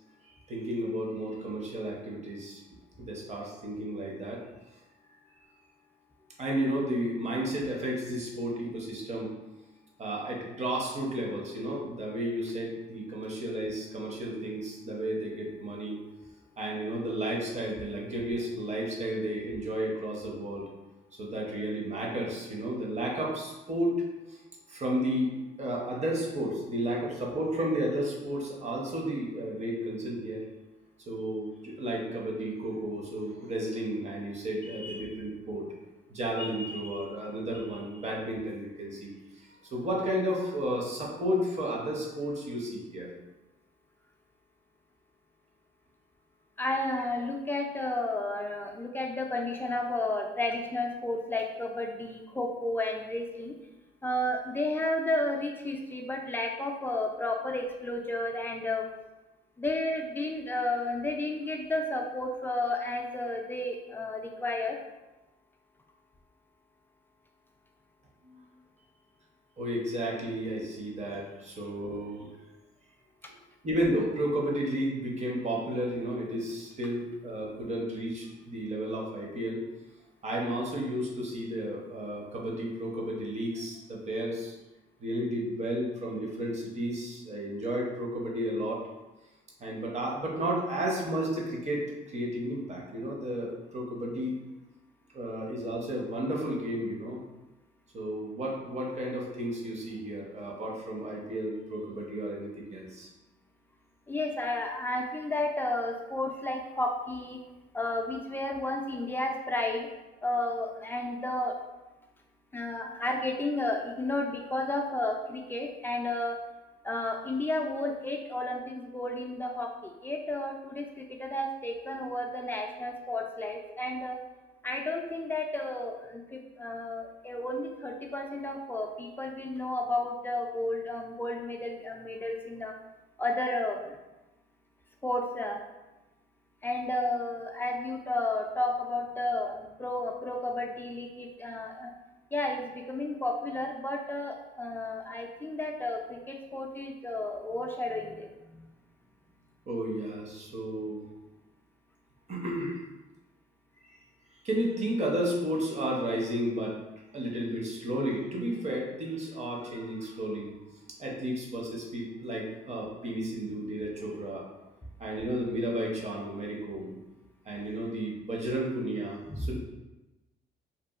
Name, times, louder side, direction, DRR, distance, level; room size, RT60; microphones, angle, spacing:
voice 1, 0.5-2.6 3.0-4.4 6.4-9.3 10.0-16.0 16.6-20.7 21.2-24.0 24.3-24.4 24.7-30.5 31.1-35.7 36.1-43.1 69.6-72.3 73.6-79.6 80.2-84.5 85.0-88.8 89.6-91.9 92.1-94.4 95.1-97.2 97.9-103.1 149.7-151.1 152.3-152.8 153.8-153.9 154.4-156.8 157.1-160.5 161.0-164.5 165.0-167.0 167.5-169.5, right 1 dB, 35° right, -2 dB, 0.7 m, -33 dB
voice 2, 34.6-35.1 36.4-37.0 46.6-53.5 54.0-58.9 59.6-64.8 104.1-107.4 107.7-109.9 110.2-111.5 112.5-116.4 116.8-124.2 124.6-132.7 133.2-133.9 135.0-135.6 136.6-141.9 142.3-148.3 169.3-169.5, left 2 dB, 10° left, 2 dB, 0.4 m, -32 dB
2.8 x 2.3 x 2.4 m, 1.1 s
cardioid pair, 90°, 20 cm